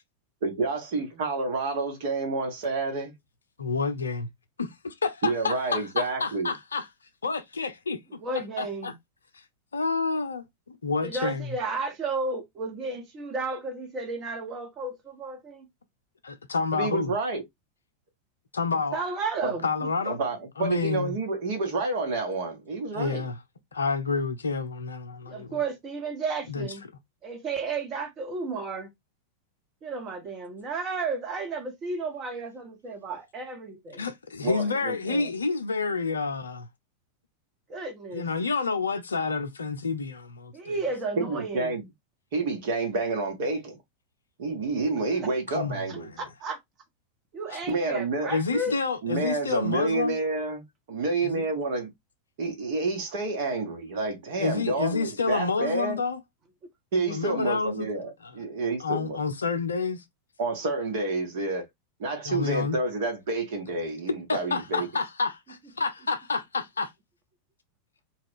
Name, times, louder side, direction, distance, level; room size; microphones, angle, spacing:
voice 1, 0.4-3.1 5.2-6.5 16.7-17.4 19.4-19.5 20.1-23.2 34.4-35.3 41.2-41.9 42.3-43.8 44.4-46.1 47.7-48.3 49.0-50.6 50.9-51.9 52.4-56.0 56.9-59.2 60.4-61.6 62.0-64.9, right 3 dB, 50° right, 1.1 m, -29 dB
voice 2, 3.6-4.3 4.6-4.7 5.0-6.9 7.2-8.2 8.6-8.9 9.7-11.6 16.2-17.1 18.5-19.0 19.6-20.2 20.6-21.2 22.9-23.4 23.7-25.6 26.5-26.7 34.0-36.7 38.1-40.7 45.5-45.9 46.1-46.2 48.3-50.2 51.2-51.4 54.4-56.2 57.1-57.9 58.2-58.3 58.8-60.0 62.2-62.8 64.3-66.9, left 4 dB, 75° left, 0.5 m, -29 dB
voice 3, 8.2-9.0 11.0-15.7 18.9-20.1 25.3-26.8 27.2-28.9 29.8-34.0 37.7-38.2 40.5-41.7 45.9-46.6 47.3-48.8, right 3 dB, 30° right, 1.0 m, -33 dB
2.3 x 2.3 x 3.5 m
figure-of-eight pair, 90°, 0 cm